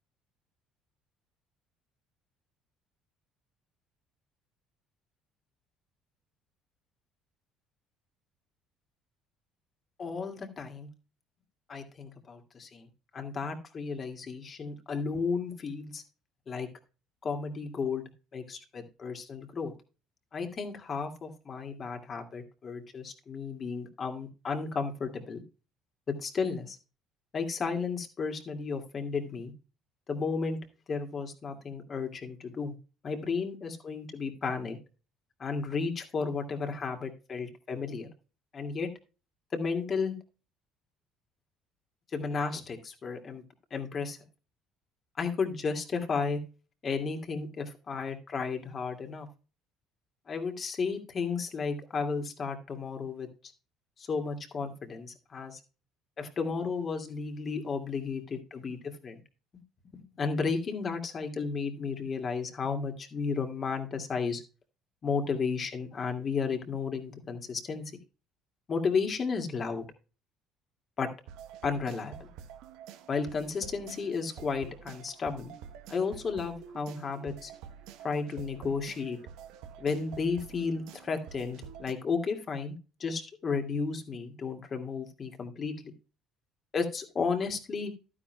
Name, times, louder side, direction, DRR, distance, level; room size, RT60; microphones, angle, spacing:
voice 1, 10.0-10.9 11.7-16.0 16.5-16.7 17.2-18.0 18.3-19.7 20.3-25.4 26.1-26.8 27.3-29.5 30.1-30.6 30.9-32.8 33.0-34.8 35.4-38.1 38.5-38.9 39.5-40.1 42.1-43.4 43.7-44.2 45.2-46.4 46.8-49.3 50.3-53.3 54.0-55.6 56.2-59.2 59.9-64.4 65.0-67.8 68.7-69.9 71.0-71.1 71.6-72.3 73.1-75.5 75.9-77.5 78.0-79.2 79.8-85.7 86.7-87.9, left 5 dB, 45° left, 4 dB, 2.3 m, -33 dB
Funky - Upbeat Loop, 71.3-81.9, right 8 dB, 75° right, 1.0 m, -48 dB
12.0 x 9.9 x 2.3 m, 0.34 s
hypercardioid pair, 65°, 0 cm